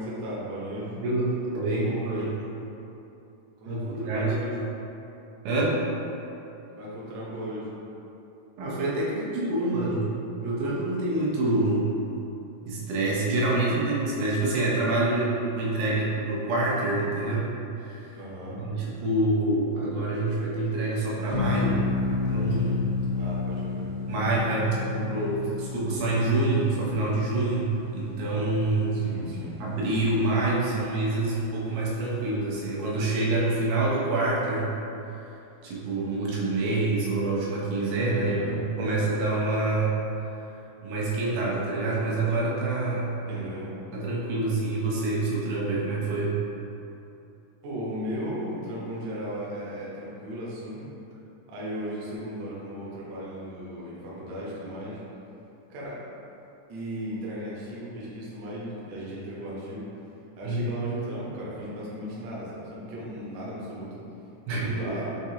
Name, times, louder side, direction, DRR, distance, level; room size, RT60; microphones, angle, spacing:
voice 1, 0.0-0.9 1.7-2.3 3.6-4.5 6.8-7.7 18.2-18.6 23.1-23.9 24.9-25.1 28.9-29.5 38.2-38.6 43.3-43.7 47.6-50.8 51.5-55.0 55.7-56.0 56.7-59.9 60.4-64.0 64.5-65.1, equal, 70° right, -7 dB, 1.9 m, -36 dB
voice 2, 1.0-2.3 3.7-4.4 5.4-5.8 8.6-10.1 10.4-11.9 12.6-17.5 17.8-18.1 18.6-22.8 24.1-24.8 25.1-29.0 29.6-34.8 35.6-40.0 40.8-43.2 43.9-46.4 60.4-60.7 64.5-64.9, right 2 dB, 90° right, -6 dB, 2.4 m, -26 dB
sound 1, 21.3-31.8, left 4 dB, 70° left, 1.3 m, -32 dB
5.9 x 2.4 x 2.7 m, 2.9 s
omnidirectional pair, 3.7 m